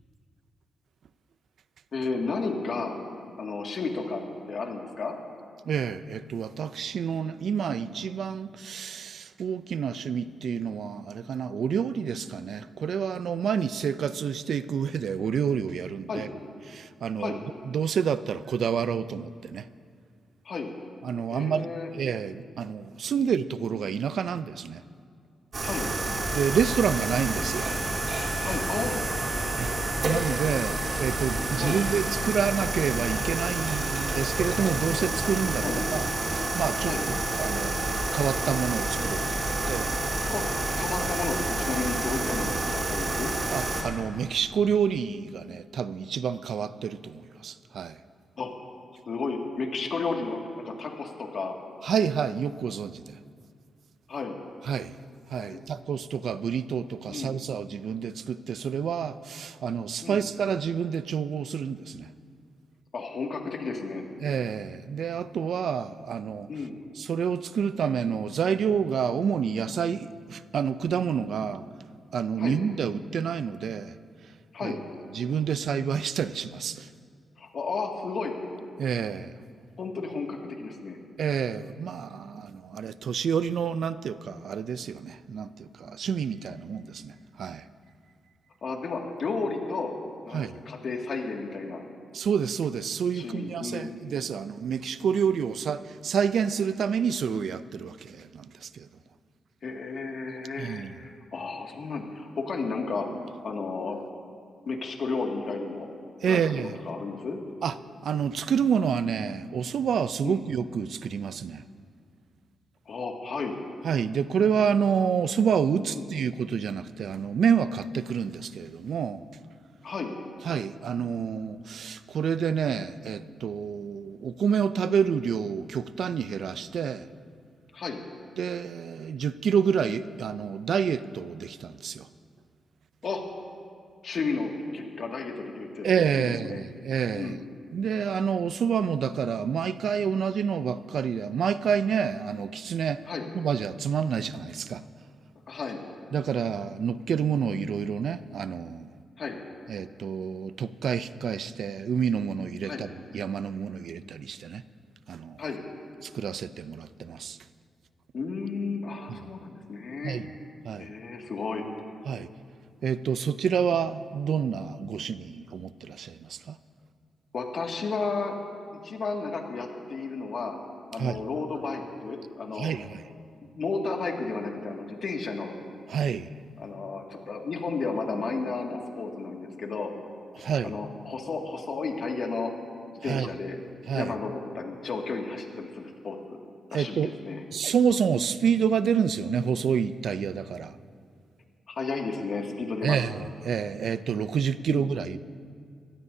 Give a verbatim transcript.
えー、何か、あの、趣味とかってあるんですか？ええ、えっと、私のね今一番大きな趣味っていうのは、あれかな、お料理ですかね。これはあの毎日生活していく上でお料理をやるんはい、で、あはい、の、どどうせだったらこだわろうと思ってね。はい。あの、あんまり、ええ、あの、住んでるところが田舎なんですね。ー、はい、で、レストランがないんですよ。はい、あなので、えっと、自分で作らなければいけないんですけれども、どうせ作るんだったら、まあ、ちょっと、はい。あの、変わったものを作ろうと思って、あ、変わったものってちなみにどういったものですか？ありますあ、あの、メキシコ料理がね、多分一番変わってると思います。はい。あ、すごい。メキシコ料理の、なんかタコスとか、はいはい、よくご存知で。はい。はい。はい。タコスとかブリトーとかサルサを自分で作って、それは、あの、スパイスから自分で調合するんですね。あ、本格的ですね。ええで、あとは、あの、うん。それを作るための材料が主に野菜、あの、果物が、あの、はい。日本では売ってないので、はい。えー自分で栽培したりします。ああ、すごい。え本当に本格的ですね。えええまあ、あの、あれ、年寄りの、なんていうか、あれですよね。なんていうか、趣味みたいなもんですね。はい。あ、でも、料理と、なんはい。ですか、家庭菜園みたいなそうです、そうです。そういう趣味。組み合わせうん。です。あの、メキシコ料理をさ再現するためにそれをやってるわけなんですけれども。へえ。えああ、そんなに。他になんか、あの、メキシコ料理以外にも、えなんかこええとかあるんです？あ、あの、作るものはね、お蕎麦はすごくよく作りますね。ああ、はい。はい。で、これは、あの、蕎麦を打つっていうことじゃなくて、あの、麺は買ってくるんですけれども、はい。はい。あの、これでね、えっと、お米を食べる量を極端に減らして、はい。で、じゅっキロぐらい、あの、ダイエットできたんですよ。あ、趣味の結果、ダイエットできるっていいですね。えうん。えええで、あの、お蕎麦もだから、毎回同じのばっかりで、毎回ね、あの、きつねはい。そばじゃつまんないじゃないですか。はい。だから、乗っけるものをいろいろね、あの、はい。えっと、特会引っかえして、海のものを入れはい。たり、山のものを入れたりしてね、あの、はい。作らせてもらってます。うーん、ああ、そうなんですはい。ね。はい。ええ、すごい。はい。えっと、そちらはどんなご趣味を持ってらっしゃいますか？私は一番長くやっているのは、あの、はい。ロードバイク、あの、はいはい。モーターバイクではなくて、あの、自転車の、はい。あの、ちょっと日本ではまだマイナーなスポーツなんですけど、あの、はい。細、細いタイヤの自転車はい。ではい。山登ったり、長距離走ったりするスポーツがえっと、趣味ですね。そもそもスピードが出るんですよね、細いタイヤだから。速いですね、スピード出えます。え、ええ、えっと、ろくじゅっキロぐらい。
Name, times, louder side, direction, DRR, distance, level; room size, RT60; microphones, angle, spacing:
voice 1, 1.9-2.9 3.4-4.2 4.5-5.2 16.1-16.3 17.2-17.4 20.4-20.7 21.3-21.9 23.2-23.3 25.6-25.9 28.4-29.0 30.5-30.8 31.6-31.8 35.6-35.8 36.9-37.0 40.3-43.3 48.4-48.5 49.1-50.4 50.6-51.5 54.1-54.4 55.4-55.6 57.1-57.3 60.0-60.2 62.9-64.0 66.5-66.7 72.4-72.6 74.5-74.8 77.4-78.3 79.8-81.0 88.6-89.9 90.2-91.8 93.1-94.0 99.6-103.1 103.4-104.0 104.7-105.9 106.3-107.4 110.2-110.4 112.9-113.6 115.9-116.0 119.8-120.1 127.7-128.0 133.0-133.2 134.0-135.9 136.1-136.6 137.2-137.4 143.0-143.3 145.5-145.8 149.2-149.4 152.6-152.8 155.4-155.6 158.1-160.2 160.8-161.6 167.3-168.4 168.8-170.5 170.9-172.7 173.5-175.5 176.6-179.9 180.6-182.5 183.0-183.6 183.9-186.4 186.7-187.4 191.7-193.0 194.7-194.9, left 4 dB, 65° left, 1 dB, 2.2 m, -33 dB
voice 2, 5.7-16.3 16.7-17.4 17.6-19.7 21.0-21.7 21.9-24.8 26.3-27.7 29.6-40.0 43.5-48.0 51.8-53.2 54.6-54.9 55.3-62.1 64.2-66.5 67.0-71.7 72.1-74.0 74.6-74.8 75.1-76.9 78.8-79.3 81.2-87.7 90.3-90.6 92.1-98.9 100.6-100.9 106.2-106.7 107.6-107.8 108.0-111.6 113.8-119.2 120.4-127.1 128.4-132.1 135.8-137.4 137.7-143.0 143.3-144.8 146.1-148.9 149.7-154.6 155.1-155.4 156.0-157.4 160.0-160.3 160.6-160.9 162.1-162.3 162.8-166.6 171.0-171.2 172.6-173.0 175.9-176.3 180.3-180.7 183.0-183.3 183.9-184.1 186.7-187.1 187.5-190.7 192.8-195.2, right 7 dB, 75° right, 14 dB, 0.5 m, -28 dB
sound 1, 25.5-43.8, right 2 dB, 55° right, 3.6 m, -29 dB
23.0 x 18.0 x 2.8 m, 2.2 s
cardioid pair, 65°, 0 cm